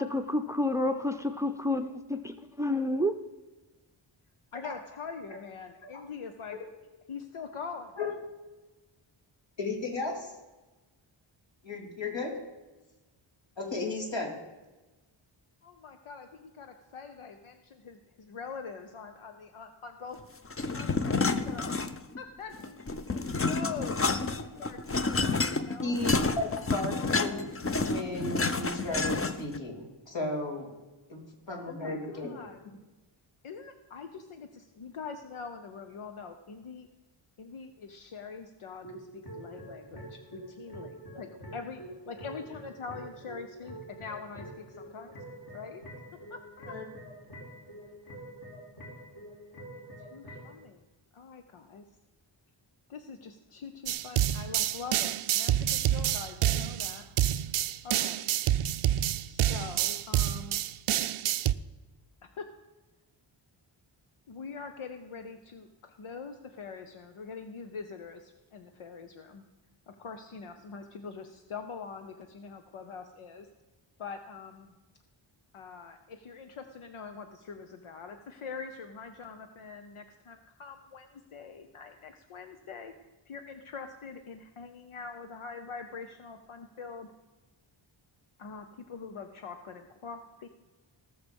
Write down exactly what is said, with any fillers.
I gotta tell you, man, Indy is like, he's still going. Anything else? You're you're good? Okay, he's done. Oh my God, I think he got excited. I mentioned his, his relatives on, on the on, on both. He started when he started speaking. So from the very beginning. Isn't it? I just think it's just, you guys know in the room, you all know, Indy Indy is Sherry's dog who speaks light language routinely. Like every like every time Natalia and Sherry speak, and now when I speak sometimes, right? Too funny. All right, guys. This is just too too funny. I like love it. And that's a good show, guys. You know that. Okay. So, um we are getting ready to close the fairies rooms. We're getting new visitors in the fairies room. Of course, you know, sometimes people just stumble on because you know how Clubhouse is. But um, uh, if you're interested in knowing what this room is about, it's the fairies room. Hi, Jonathan. Next time, come Wednesday night, next Wednesday. If you're interested in hanging out with high vibrational, fun-filled uh, people who love chocolate and coffee,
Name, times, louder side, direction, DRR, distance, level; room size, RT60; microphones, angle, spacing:
voice 1, 0.0-3.2, left 1 dB, 5° right, 9 dB, 0.7 m, -29 dB
voice 2, 4.5-6.6 7.1-8.0 15.6-20.2 20.6-21.7 22.2-26.4 26.7-27.5 31.5-32.6 33.4-36.9 37.4-45.1 45.5-45.8 46.3-46.8 50.0-50.8 51.1-51.8 52.9-57.1 57.8-58.3 59.2-60.6 62.2-62.5 64.3-69.4 69.9-73.5 74.0-74.7 75.5-82.9 83.3-87.1 88.4-90.5, left 5 dB, 80° left, 7 dB, 1.0 m, -44 dB
voice 3, 9.6-10.3 11.6-12.3 13.6-14.4 25.8-27.4 27.8-30.7 31.1-31.2 31.5-32.4 46.7-46.8, left 2 dB, 60° left, 0 dB, 3.5 m, -34 dB
sound 1, 20.5-22.2 22.5-29.6, left 3 dB, 25° left, 0.8 m, -29 dB
sound 2, 38.8-50.6, right 1 dB, 45° left, 3.5 m, -46 dB
sound 3, 53.9-61.5, right 11 dB, 90° right, 0.6 m, -28 dB
18.5 x 6.8 x 5.4 m, 1.1 s
wide cardioid pair, 95°, 49 cm